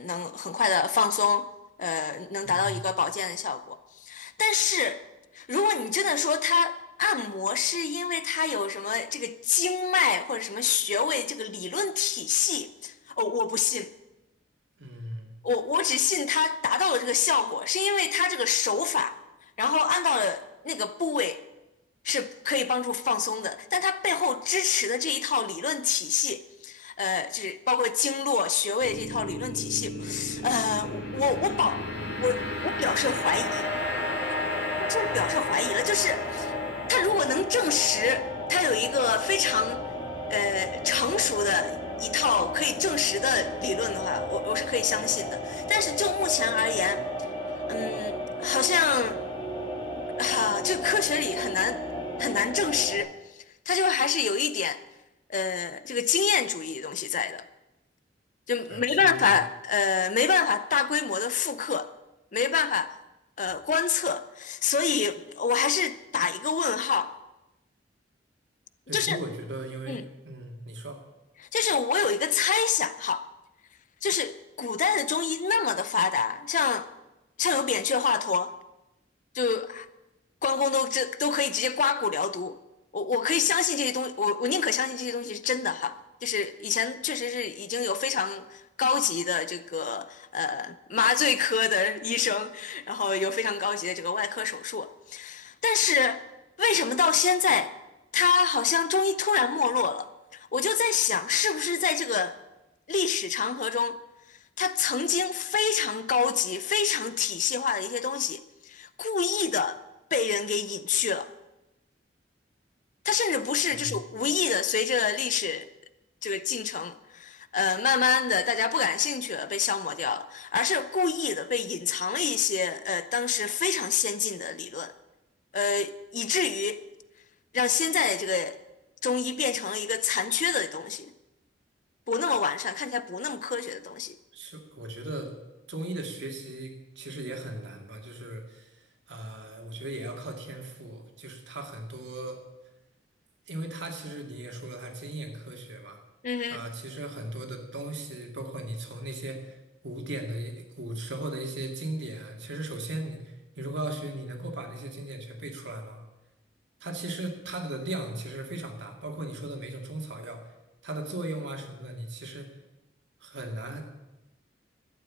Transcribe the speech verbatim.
能很快的放松，呃，能达到一个保健的效果。但是如果你真的说它按摩是因为它有什么这个经脉或者什么穴位这个理论体系，哦，我不信。嗯，我我只信它达到了这个效果，是因为它这个手法，然后按到了那个部位是可以帮助放松的，但它背后支持的这一套理论体系，呃，就是包括经络穴位这一套理论体系，呃，我我保我我表示怀疑，就表示怀疑了，就是。他如果能证实他有一个非常呃成熟的一套可以证实的理论的话，我我是可以相信的。但是就目前而言，嗯，好像啊，这个科学里很难很难证实，它就还是有一点呃这个经验主义的东西在的，就没办法呃没办法大规模的复刻，没办法。呃，观测，所以我还是打一个问号。就是我觉得，因为嗯, 嗯，你说，就是我有一个猜想哈，就是古代的中医那么的发达，像像有扁鹊华佗，就关公都这都可以直接刮骨疗毒，我我可以相信这些东西，我我宁可相信这些东西是真的哈，就是以前确实是已经有非常。高级的这个呃麻醉科的医生，然后有非常高级的这个外科手术，但是为什么到现在他好像中医突然没落了？我就在想，是不是在这个历史长河中，他曾经非常高级、非常体系化的一些东西，故意的被人给隐去了。他甚至不是就是无意的，随着历史这个进程。呃，慢慢的大家不感兴趣了，被消磨掉了，而是故意的被隐藏了一些呃当时非常先进的理论，呃，以至于让现在的这个中医变成了一个残缺的东西，不那么完善，看起来不那么科学的东西。是，我觉得中医的学习其实也很难吧，就是呃，我觉得也要靠天赋，就是它很多，因为它其实你也说了，它经验科学嘛。嗯啊，其实很多的东西，包括你从那些古典的古时候的一些经典，其实首先你你如果要学，你能够把那些经典全背出来吗？它其实它的量其实非常大，包括你说的每种中草药，它的作用啊什么的，你其实很难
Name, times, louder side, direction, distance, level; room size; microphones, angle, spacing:
voice 1, 0.0-1.5 1.8-3.8 4.0-5.0 5.4-13.9 15.4-19.2 19.6-21.4 22.0-31.9 32.2-33.7 34.3-34.4 34.8-36.5 36.9-39.8 40.3-47.1 47.7-49.2 50.2-51.8 52.2-53.1 53.7-54.8 55.3-57.5 58.5-61.9 62.3-62.9 63.4-67.1 68.9-69.2 69.9-70.0 71.5-73.2 74.0-76.9 77.4-78.5 79.3-79.9 80.4-82.6 82.9-96.2 96.6-97.7 98.1-102.4 102.9-104.0 104.6-108.4 108.7-109.8 110.1-111.3 113.1-115.7 116.2-124.9 125.5-126.8 127.5-128.6 129.0-131.1 132.1-134.2 146.2-146.6, left 6 dB, 45° left, 0.6 m, -26 dB
voice 2, 2.4-2.8 14.8-15.3 35.0-35.2 58.7-59.4 68.9-71.0 113.7-114.0 134.3-135.3 135.7-142.4 143.5-146.0 146.5-149.6 149.8-156.0 156.8-160.4 160.8-162.6 163.2-163.8, right 1 dB, 85° right, 2.3 m, -37 dB
sound 1, 28.8-40.0, left 2 dB, 90° left, 5.0 m, -34 dB
sound 2, 33.2-53.0, left 1 dB, 30° left, 2.2 m, -34 dB
12.5 x 8.4 x 8.6 m
head